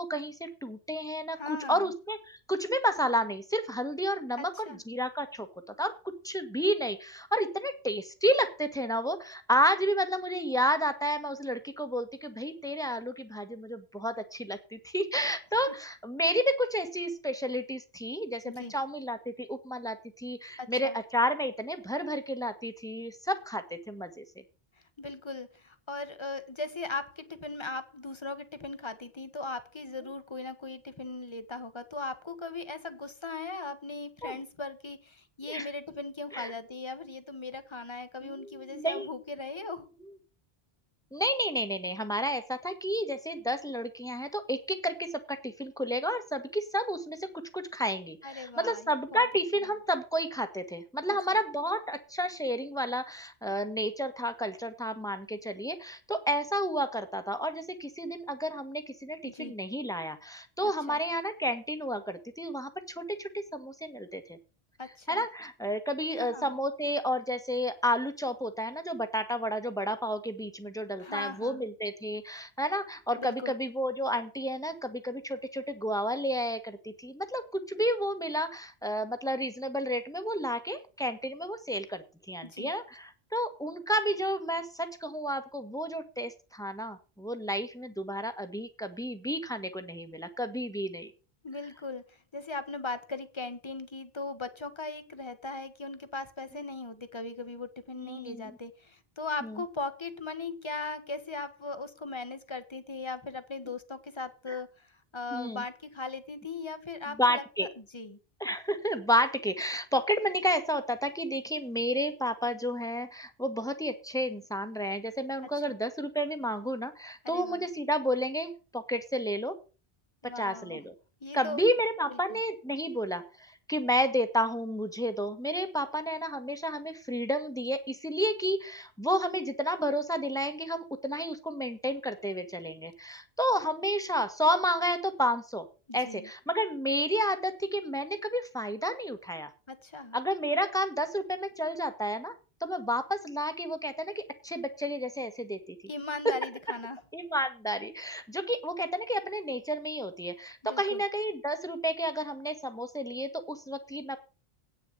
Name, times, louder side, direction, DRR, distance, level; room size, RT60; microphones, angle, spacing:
voice 1, 0.0-5.5 5.8-6.0 6.2-24.2 34.2-34.4 35.5-35.7 36.3-36.5 38.2-39.1 41.1-47.3 47.5-64.4 65.1-91.1 98.0-98.6 99.4-99.6 104.5-104.6 105.3-105.6 107.2-107.7 108.4-119.5 120.3-120.9 121.3-135.7 135.9-139.5 140.1-142.3 142.6-145.8 146.2-146.3 147.1-154.2, equal, 5° left, 8 dB, 1.4 m, -31 dB
voice 2, 1.4-1.9 4.4-4.8 18.4-18.7 20.6-21.0 25.0-39.9 48.2-49.3 59.2-59.5 60.6-61.0 64.8-65.2 66.2-66.5 71.0-71.6 73.2-73.5 82.4-82.7 91.4-104.9 105.1-107.4 107.8-108.2 115.7-115.8 117.2-117.6 120.2-120.8 121.2-121.6 122.1-122.4 135.9-136.3 139.7-140.2 145.9-147.0 150.7-151.0, left 3 dB, 30° left, 10 dB, 1.3 m, -38 dB
9.2 x 6.6 x 8.0 m, 0.34 s
omnidirectional pair, 1.0 m